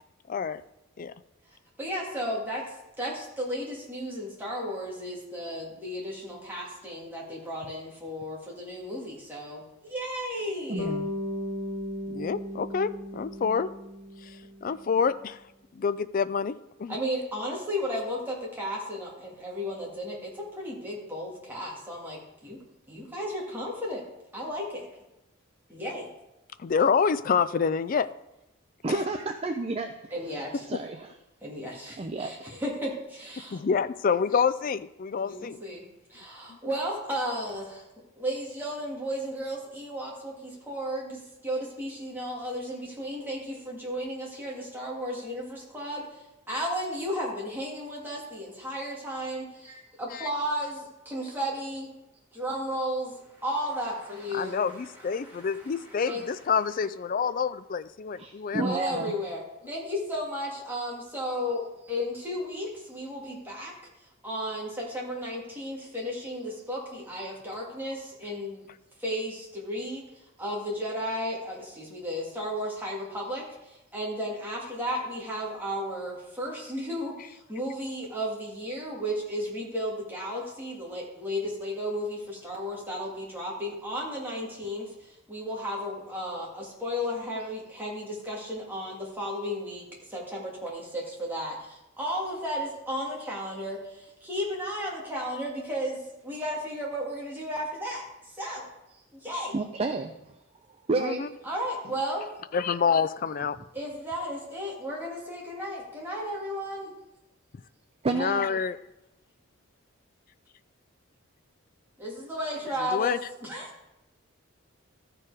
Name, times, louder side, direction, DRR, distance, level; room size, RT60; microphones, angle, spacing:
voice 1, 0.3-0.6 1.0-1.1 12.1-13.7 14.2-15.4 15.7-17.0 26.6-28.1 28.9-29.0 33.5-35.6 36.5-36.6 50.1-50.3 54.3-58.8 101.0-101.3 102.5-103.6 108.1-108.8 112.9-113.2, left 6 dB, 40° left, 14 dB, 0.3 m, -27 dB
voice 2, 1.8-10.9 16.9-22.6 22.9-24.0 24.3-24.9 25.7-26.1 30.1-30.6 31.4-33.6 35.1-35.8 36.1-37.8 38.2-46.0 46.5-51.9 52.3-53.1 53.4-54.7 55.2-56.2 58.5-61.6 61.9-63.7 64.2-68.7 69.0-70.0 70.4-98.0 98.3-98.7 99.1-99.5 101.4-102.3 103.7-106.9 112.0-113.7, equal, 10° right, -4 dB, 2.3 m, -34 dB
voice 3, 10.7-11.1 28.8-31.1 32.0-32.3 58.2-59.1 98.9-99.0 99.5-100.3 100.9-101.2 108.0-108.6, right 3 dB, 30° right, 6 dB, 0.4 m, -31 dB
Bass guitar, 10.8-15.0, left 1 dB, 60° left, 2.2 m, -36 dB
14.0 x 4.6 x 4.9 m, 0.91 s
head